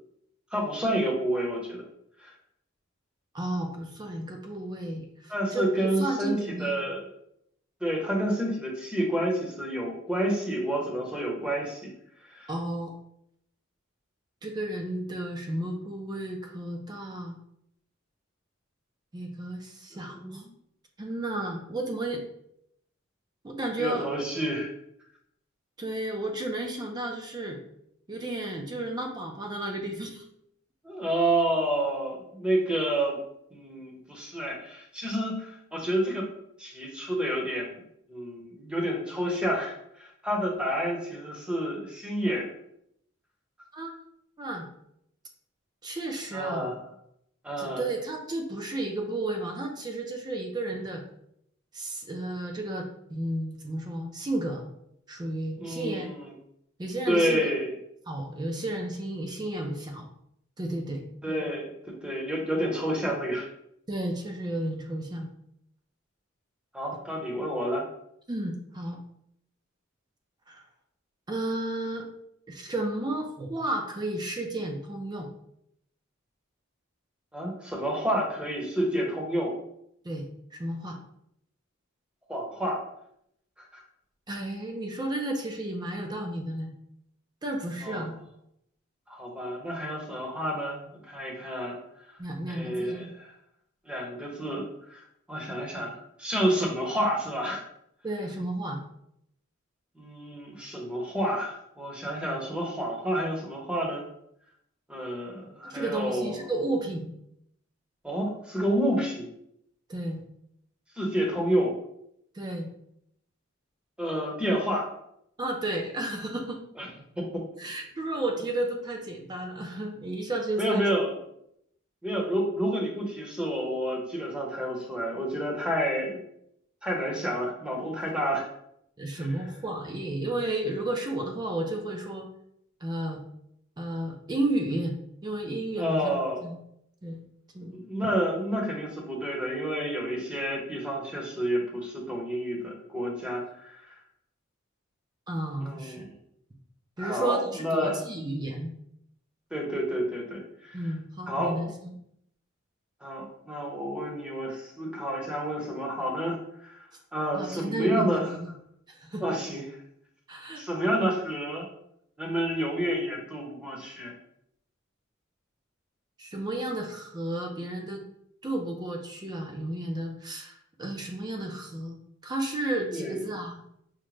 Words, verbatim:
它不算一个部位，我觉得。哦，不算一个部位，但是跟就不算身体进去。的，对，它跟身体的器官其实有关系，我只能说有关系。哦，这个人的什么部位可大也可小？天呐，我怎么也，我感没有头觉，绪。对，我只能想到就是有点就是拉粑粑的那个地方。哦，那个，嗯，不是哎，其实我觉得这个题出的有点，嗯，有点抽象。它的答案其实是心眼。啊，确实啊，啊这啊，对，它就不是一个部位嘛，它其实就是一个人的，呃，这个嗯，怎么说，性格属于心眼，嗯，有些人性格对好，有些人心心眼小，对对对对对对，有有点抽象这个。对，确实有点抽象。好，到你问我了。嗯，好，嗯、什么话可以事件通用？啊，什么话可以世界通用？对，什么话？谎话。哎，你说这个其实也蛮有道理的嘞，但不是啊，哦，好吧，那还有什么话呢？我看一看啊。两两个字。呃，两个字，我想一想，是什么话是吧？对，什么话？嗯，什么话？我想想，除了谎话还有什么话呢？呃，还这个东西是个有，物品。哦，是个物品，对世界通用。对，呃，电话。啊对，是不是我提的都太简单了？你一下就没有猜出。没有没有，如如果你不提示我，我基本上猜不出来。我觉得太太难想了，脑洞太大了。什么话？因因为如果是我的话，我就会说，呃呃，英语，因为英语好像呃，对对，就那那肯定是不对的，因为有一些地方确实也不是懂英语的国家。啊是，嗯，比如说好，都是国那际语言。对对对对对，嗯，好，你来好，说。好，那我问你，我思考一下问什么好呢？呃，好，什么简单一样的河？点就好。啊，行，什么样的河人们永远也渡不过去？什么样的河别人都渡不过去啊？永远的，呃，什么样的河？它是几个对，字啊？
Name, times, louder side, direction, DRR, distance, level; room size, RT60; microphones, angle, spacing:
voice 1, 0.5-1.8 2.2-2.3 5.3-7.1 7.8-11.9 12.3-12.5 19.9-20.5 23.8-24.7 30.8-33.2 33.5-36.3 36.6-37.8 38.1-42.5 46.3-46.8 47.4-47.9 55.6-56.3 57.1-57.7 61.2-63.5 66.7-67.9 77.3-79.5 82.3-82.8 83.7-83.8 87.8-88.1 89.1-91.8 92.5-93.3 93.9-95.0 95.3-97.6 100.0-104.0 104.9-106.4 108.0-109.3 110.9-111.7 114.0-114.9 116.8-116.9 117.2-117.4 120.6-121.2 122.0-126.2 126.8-128.5 129.1-129.3 135.8-136.5 137.7-143.8 145.6-146.1 147.0-147.9 149.5-150.8 151.3-151.7 153.0-156.4 156.6-158.3 159.2-159.6 160.6-161.7 162.2-164.1 172.9-173.2, equal, 5° right, -1 dB, 0.8 m, -29 dB
voice 2, 3.3-6.9 12.5-12.9 14.4-17.4 19.1-20.4 21.0-22.2 23.4-24.1 25.8-27.6 28.1-30.2 43.7-43.9 44.4-44.7 45.8-46.7 47.6-51.0 51.7-54.7 55.1-56.1 56.8-57.4 58.1-60.1 60.6-61.0 63.9-65.3 68.3-69.0 70.5-70.6 71.3-72.0 72.5-75.3 80.0-81.0 84.3-86.7 87.4-88.2 92.2-93.1 98.0-98.8 105.6-107.1 109.9-110.2 112.3-112.7 115.4-116.6 117.6-120.9 129.0-132.3 132.8-133.2 133.8-134.9 135.2-136.1 136.4-136.6 137.0-137.2 137.5-137.8 145.3-146.0 147.0-148.7 150.7-151.9 157.3-158.5 158.9-159.4 160.3-160.6 166.2-168.0 168.4-173.6, right 1 dB, 20° right, 2 dB, 0.4 m, -32 dB
4.9 x 2.1 x 3.1 m, 0.74 s
head